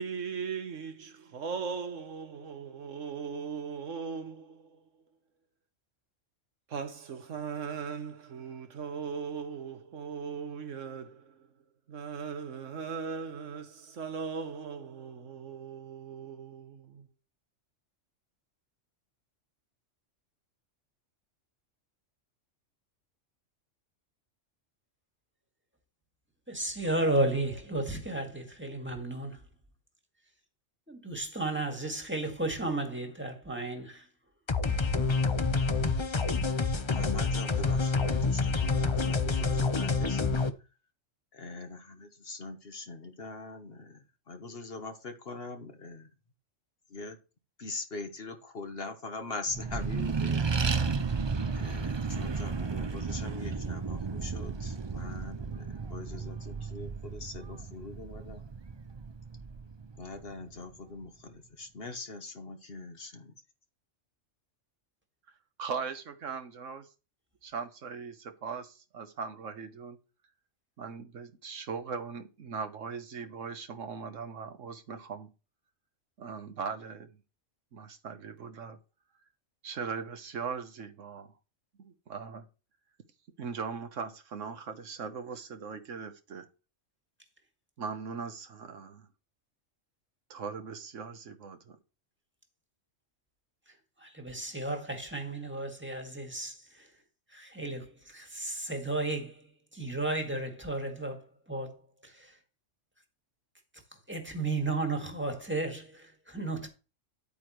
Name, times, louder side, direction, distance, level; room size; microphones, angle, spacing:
voice 1, 0.0-4.8 6.7-11.5 11.9-17.1 65.6-66.9 67.4-70.0 70.8-75.3 76.2-77.1 77.7-78.8 79.6-81.3 81.8-82.5 83.4-86.5 87.8-89.1 90.3-91.8, right 5 dB, 80° right, 1.4 m, -39 dB
voice 2, 26.5-29.4 30.9-34.1 93.7-93.8 94.0-96.9 97.3-99.5 99.7-102.4 104.1-106.7, right 2 dB, 10° right, 1.9 m, -33 dB
sound 1, 34.5-40.5, left 4 dB, 30° left, 0.5 m, -27 dB
voice 3, 36.9-40.2 41.3-44.0 44.3-46.1 46.9-47.2 47.6-50.5 51.5-58.4 60.0-63.3, left 3 dB, 50° left, 1.3 m, -42 dB
Accelerating revving vroom, 49.5-60.4, right 4 dB, 35° right, 0.4 m, -33 dB
9.8 x 8.7 x 3.1 m
omnidirectional pair, 1.3 m